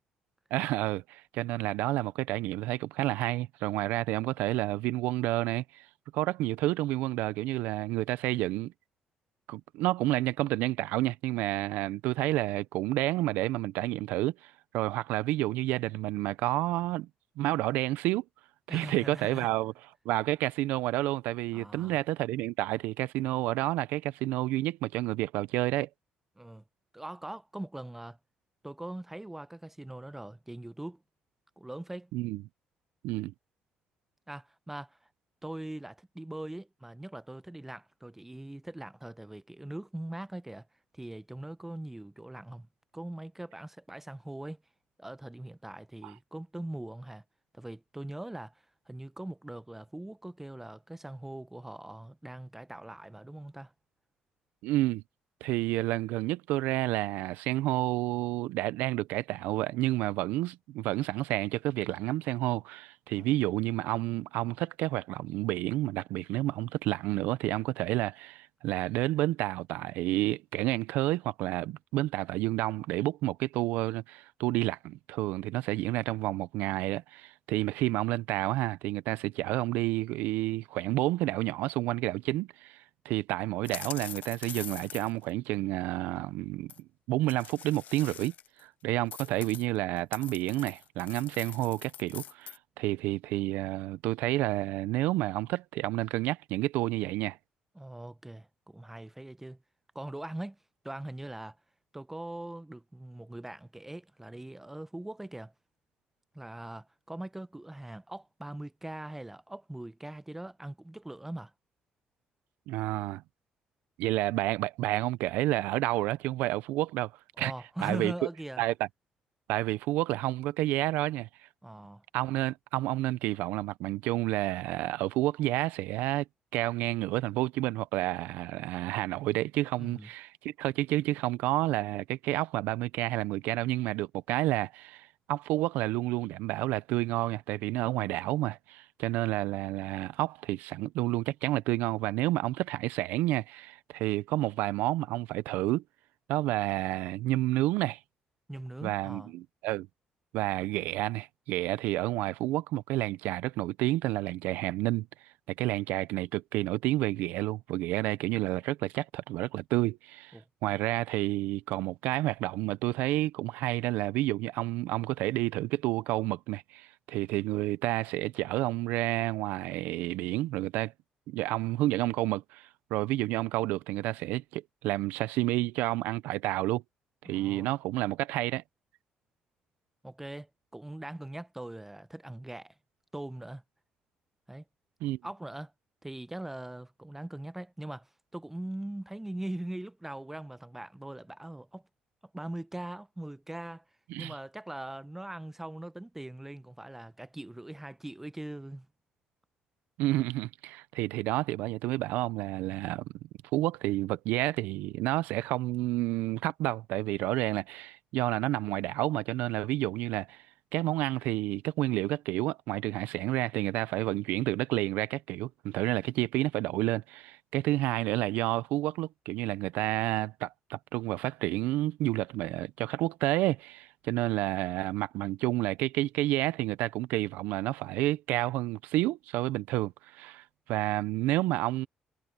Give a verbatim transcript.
À, ừ. Cho nên là đó là một cái trải nghiệm tôi thấy cũng khá là hay. Rồi ngoài ra thì ông có thể là VinWonder này, có rất nhiều thứ trong VinWonder kiểu như là người ta xây dựng, cũng- nó cũng là nhân công trình nhân tạo nha, nhưng mà tôi thấy là cũng đáng mà để mà mình trải nghiệm thử. Rồi hoặc là ví dụ như gia đình mình mà có máu đỏ đen xíu thì thì có thể vào vào cái casino ngoài đó luôn, tại vì tính ra À, tới thời điểm hiện tại thì casino ở đó là cái casino duy nhất mà cho người Việt vào chơi đấy. ừ. Có có có một lần à, tôi có thấy qua cái casino đó rồi trên YouTube, cũng lớn phết. Ừ. Ừ. À mà tôi lại thích đi bơi ấy, mà nhất là tôi thích đi lặn, tôi chỉ thích lặn thôi tại vì kiểu nước mát ấy kìa. Thì trong đó có nhiều chỗ lặn không? Có mấy cái bãi bãi san hô ấy. Ở thời điểm hiện tại thì có tới mùa không hà? Tại vì tôi nhớ là hình như có một đợt là Phú Quốc có kêu là cái san hô của họ đang cải tạo lại mà đúng không ta? Ừ, thì lần gần nhất tôi ra là san hô đã đang được cải tạo và nhưng mà vẫn vẫn sẵn sàng cho cái việc lặn ngắm san hô. Thì ví dụ như mà ông ông thích cái hoạt động biển, mà đặc biệt nếu mà ông thích lặn nữa thì ông có thể là là đến bến tàu tại cảng An Thới hoặc là bến tàu tại Dương Đông để book một cái tour tour đi lặn. Thường thì nó sẽ diễn ra trong vòng một ngày đó. Thì mà khi mà ông lên tàu á ha thì người ta sẽ chở ông đi khoảng bốn cái đảo nhỏ xung quanh cái đảo chính. Thì tại mỗi đảo là người ta sẽ dừng lại cho ông khoảng chừng à, bốn mươi lăm phút đến một tiếng rưỡi để ông có thể ví như là tắm biển này, lặn ngắm san hô các kiểu. Thì thì thì à, tôi thấy là nếu mà ông thích thì ông nên cân nhắc những cái tour như vậy nha. Ok, cũng hay phết đấy chứ. Còn đồ ăn ấy, đồ ăn hình như là tôi có được một người bạn kể là đi ở Phú Quốc ấy kìa, là có mấy cái cửa hàng ốc ba mươi k hay là ốc mười k chứ đó, ăn cũng chất lượng lắm mà. À, vậy là bạn bạn bạn ông kể là ở đâu rồi đó chứ không phải ở Phú Quốc đâu. Ồ, tại vì Phú- ở kìa. tại tại tại vì Phú Quốc là không có cái giá đó nha. Ờ, Ông nên ông ông nên kỳ vọng là mặt bằng chung là ở Phú Quốc giá sẽ cao ngang ngửa thành phố Hồ Chí Minh hoặc là à, Hà Nội đấy, chứ không ừ, chứ thôi chứ chứ chứ không có là cái cái ốc mà ba mươi k hay là mười k đâu. Nhưng mà được một cái là ốc Phú Quốc là luôn luôn đảm bảo là tươi ngon nha, tại vì nó ở ngoài đảo mà. Cho nên là là là ốc thì sẵn luôn luôn chắc chắn là tươi ngon. Và nếu mà ông thích hải sản nha thì có một vài món mà ông phải thử, đó là nhum nướng này, nhum nướng. và Ờ, ừ và ghẹ này. Ghẹ thì ở ngoài Phú Quốc có một cái làng chài rất nổi tiếng tên là làng chài Hàm Ninh. Là cái làng chài này cực kỳ nổi tiếng về ghẹ luôn, và ghẹ ở đây kiểu như là rất là chắc thịt và rất là tươi. ồ, Ngoài ra thì còn một cái hoạt động mà tôi thấy cũng hay, đó là ví dụ như ông ông có thể đi thử cái tour câu mực này. Thì thì người ta sẽ chở ông ra ngoài biển rồi người ta và ông hướng dẫn ông câu mực. Rồi ví dụ như ông câu được thì người ta sẽ ch- làm sashimi cho ông ăn tại tàu luôn. Thì ờ, nó cũng là một cách hay đấy. ok, cũng đáng cân nhắc, tôi là thích ăn gà, tôm nữa. Đấy, Ừ. ốc nữa thì chắc là cũng đáng cân nhắc đấy. Nhưng mà tôi cũng thấy nghi nghi nghi lúc đầu rằng mà thằng bạn tôi lại bảo ốc ốc ba mươi k, ốc mười k, nhưng mà chắc là nó ăn xong nó tính tiền lên cũng phải là cả triệu rưỡi hai triệu ấy chứ. Ừ. thì thì đó thì bởi vậy tôi mới bảo ông là là Phú Quốc thì vật giá thì nó sẽ không thấp đâu, tại vì rõ ràng là do là nó nằm ngoài đảo mà. Cho nên là ví dụ như là các món ăn thì các nguyên liệu các kiểu á, ngoại trừ hải sản ra thì người ta phải vận chuyển từ đất liền ra các kiểu, thành thử ra là cái chi phí nó phải đội lên. Cái thứ hai nữa là do Phú Quốc lúc kiểu như là người ta tập tập trung vào phát triển du lịch mà cho khách quốc tế ấy. Cho nên là mặt bằng chung là cái cái cái giá thì người ta cũng kỳ vọng là nó phải cao hơn một xíu so với bình thường. Và nếu mà ông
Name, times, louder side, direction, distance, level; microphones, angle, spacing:
voice 1, 0.5-5.9 6.1-8.7 9.5-17.1 17.4-18.2 18.7-19.7 20.0-25.9 32.1-32.4 33.0-33.3 46.0-46.1 54.6-55.0 55.4-86.7 87.1-88.3 88.6-97.4 112.7-113.2 114.0-117.1 117.4-117.5 117.8-118.1 118.6-118.9 119.5-121.3 122.1-126.2 126.5-145.8 146.3-148.0 148.8-149.9 150.3-155.1 155.6-170.9 171.3-176.8 177.2-178.6 185.0-185.2 194.1-194.4 200.0-203.1 203.5-210.4 210.7-231.9, right 17 dB, 85° right, 0.6 m, -30 dB
voice 2, 18.7-19.5 21.5-22.0 26.4-26.6 26.9-28.2 28.6-31.0 31.6-32.1 34.3-35.0 35.4-40.7 40.9-44.6 45.0-47.2 47.5-53.7 63.1-63.3 97.7-99.6 99.9-100.6 100.8-101.6 101.9-105.5 106.3-111.5 117.4-118.6 121.6-122.0 129.8-130.1 148.5-149.3 160.3-160.4 177.2-177.7 180.0-182.7 183.1-183.6 184.5-184.6 185.2-185.7 186.0-191.8 192.3-193.8 194.2-198.9, right 1 dB, 10° right, 0.8 m, -41 dB
sound 1, 83.6-85.3 86.7-86.8 87.3-88.6 89.1-92.6, left 9 dB, 65° left, 0.7 m, -44 dB
supercardioid pair, 70°, 3 cm